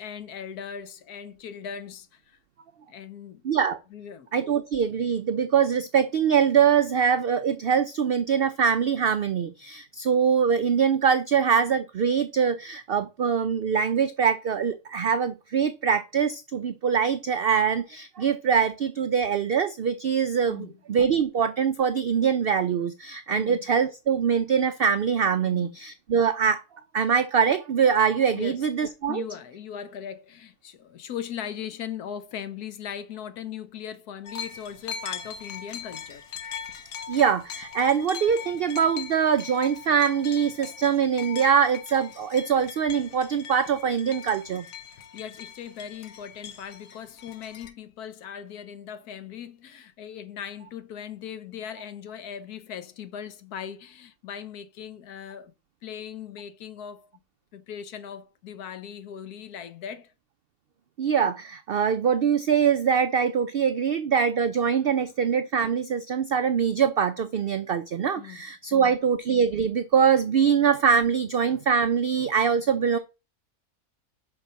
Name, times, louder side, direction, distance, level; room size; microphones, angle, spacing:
voice 1, 0.0-2.4 2.9-3.4 3.9-4.3 20.5-20.7 23.4-23.6 25.4-25.8 28.3-28.7 29.1-36.2 45.0-55.5 55.8-57.1 57.5-60.1 68.2-68.4 68.7-68.9, left 8 dB, 85° left, 1.4 m, -39 dB
voice 2, 3.4-3.8 4.3-26.6 26.9-29.2 37.1-44.7 61.0-73.0, right 7 dB, 90° right, 0.5 m, -23 dB
sound 1, 34.2-47.7, left 7 dB, 65° left, 1.3 m, -40 dB
6.6 x 4.7 x 5.6 m
omnidirectional pair, 1.6 m